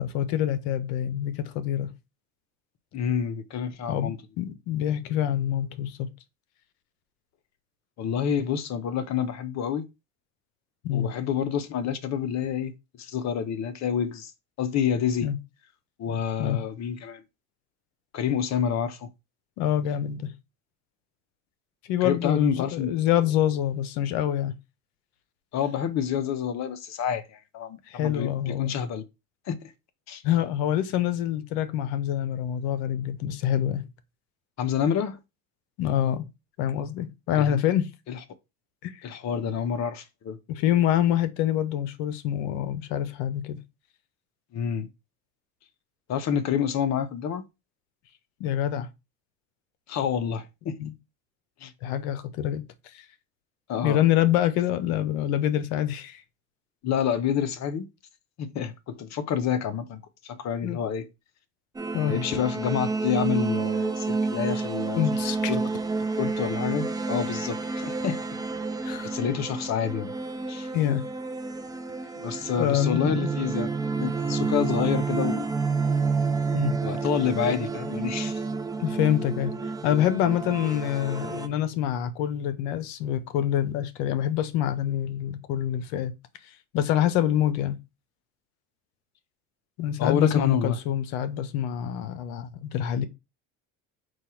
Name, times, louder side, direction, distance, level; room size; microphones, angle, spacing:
voice 1, 0.0-1.9 3.9-4.1 4.4-6.0 10.8-11.1 15.2-15.4 16.4-16.6 19.6-20.3 21.9-24.5 27.9-28.7 30.2-33.8 35.8-36.3 36.6-37.9 38.8-38.9 40.5-43.6 48.4-48.9 50.8-50.9 51.8-52.6 52.9-53.0 53.8-56.2 60.6-60.8 61.9-62.1 65.0-65.5 68.8-69.1 70.7-71.0 72.6-73.3 76.5-76.7 78.8-79.5 79.8-86.1 86.7-87.8 89.8-93.0, left 11 dB, 80° left, 0.8 m, -26 dB
voice 2, 2.9-4.2 8.0-9.9 10.9-14.3 14.6-15.3 16.0-17.2 18.1-19.1 22.0-22.9 25.5-29.0 29.5-29.7 30.1-30.2 34.6-35.2 37.4-37.6 38.1-38.2 39.0-40.4 44.5-44.9 46.1-47.4 49.9-50.8 51.6-51.7 53.7-54.0 56.8-57.9 58.4-61.1 62.1-65.0 65.5-65.7 66.2-68.4 69.0-70.1 70.5-70.7 72.2-73.7 74.0-75.5 76.8-78.4 90.0-90.8, left 8 dB, 50° left, 0.7 m, -28 dB
sound 1, 61.8-81.5, right 4 dB, 10° right, 0.4 m, -29 dB
4.5 x 2.3 x 4.3 m
supercardioid pair, 100°, 35 cm